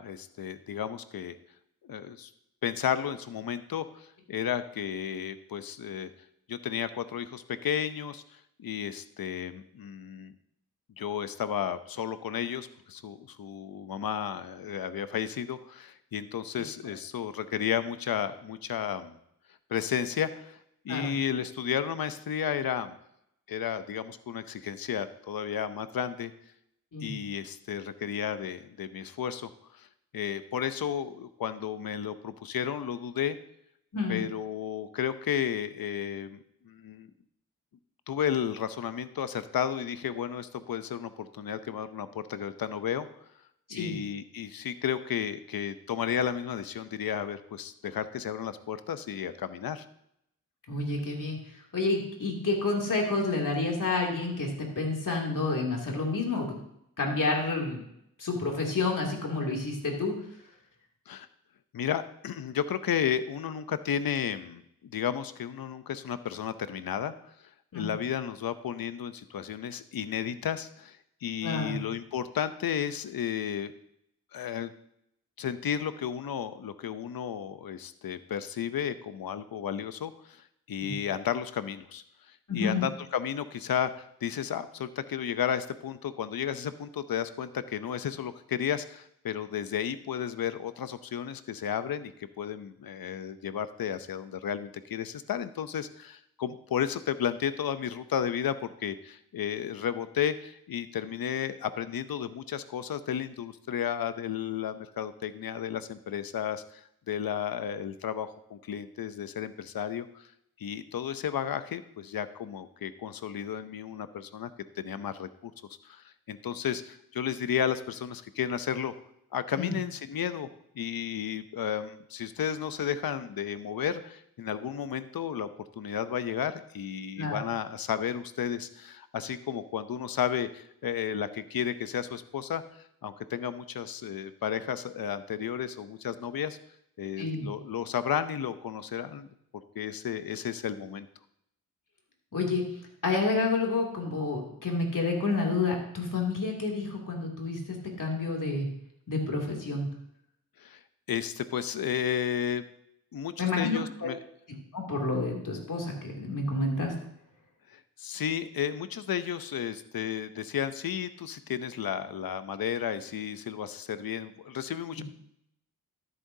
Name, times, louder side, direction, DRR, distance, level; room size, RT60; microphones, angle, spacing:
voice 1, 0.0-1.4 1.9-2.3 2.6-6.1 6.5-8.2 8.6-10.3 11.0-19.2 19.7-20.6 20.8-23.0 23.5-26.3 27.0-29.9 30.1-33.4 34.1-36.4 36.7-37.1 38.1-43.1 43.7-49.8 61.1-61.3 61.7-67.1 67.7-73.7 74.3-74.7 75.4-110.3 110.6-114.5 114.8-115.5 115.8-118.9 119.3-120.5 120.8-125.5 125.8-136.6 137.0-139.3 139.7-141.1 150.6-150.8 151.1-152.6 153.1-154.2 157.7-165.0, left 9 dB, 80° left, 13 dB, 0.7 m, -33 dB
voice 2, 50.7-56.6 57.0-57.8 58.2-60.1 67.7-67.9 71.4-71.8 80.8-80.9 82.5-82.8 119.6-119.7 127.1-127.4 137.2-137.5 142.3-142.7 143.0-148.7 149.1-149.9 153.4-154.1 154.7-156.9, left 3 dB, 60° left, -1 dB, 2.7 m, -29 dB
13.0 x 7.7 x 2.7 m, 0.75 s
cardioid pair, 45°, 35 cm